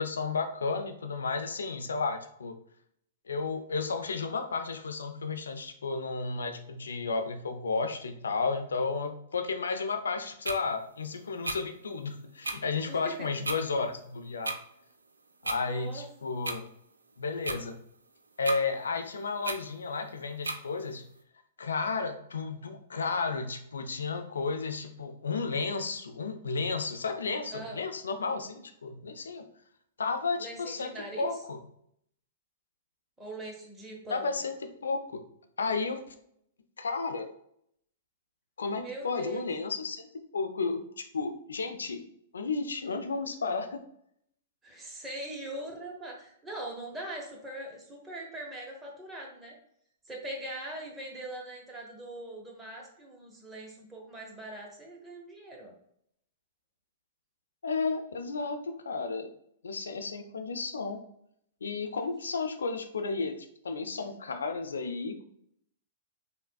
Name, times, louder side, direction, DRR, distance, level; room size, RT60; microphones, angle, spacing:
voice 1, 0.0-2.5 3.3-14.5 15.4-16.7 17.2-17.8 18.4-21.0 21.6-29.4 30.0-30.9 31.2-31.6 34.1-35.2 35.6-36.1 36.8-37.3 38.6-40.1 40.3-42.0 42.3-43.8 57.6-59.3 59.6-61.0 61.6-63.4 63.6-65.2, left 4 dB, 75° left, 7 dB, 0.5 m, -33 dB
sound 1, 10.4-10.6 11.4-11.6 12.4-12.6 13.4-13.6 14.4-14.6 15.4-15.6 16.4-16.6 17.4-17.6 18.4-18.6 19.4-19.6 20.4-20.6, right 3 dB, 80° right, 0.4 m, -32 dB
voice 2, 12.9-13.5 15.4-16.0 27.5-27.8 30.4-31.3 33.2-34.4 38.8-39.5 44.6-49.5 50.0-55.7, right 1 dB, 10° right, -1 dB, 1.0 m, -41 dB
5.4 x 2.2 x 2.3 m, 0.71 s
figure-of-eight pair, 105°, 0 cm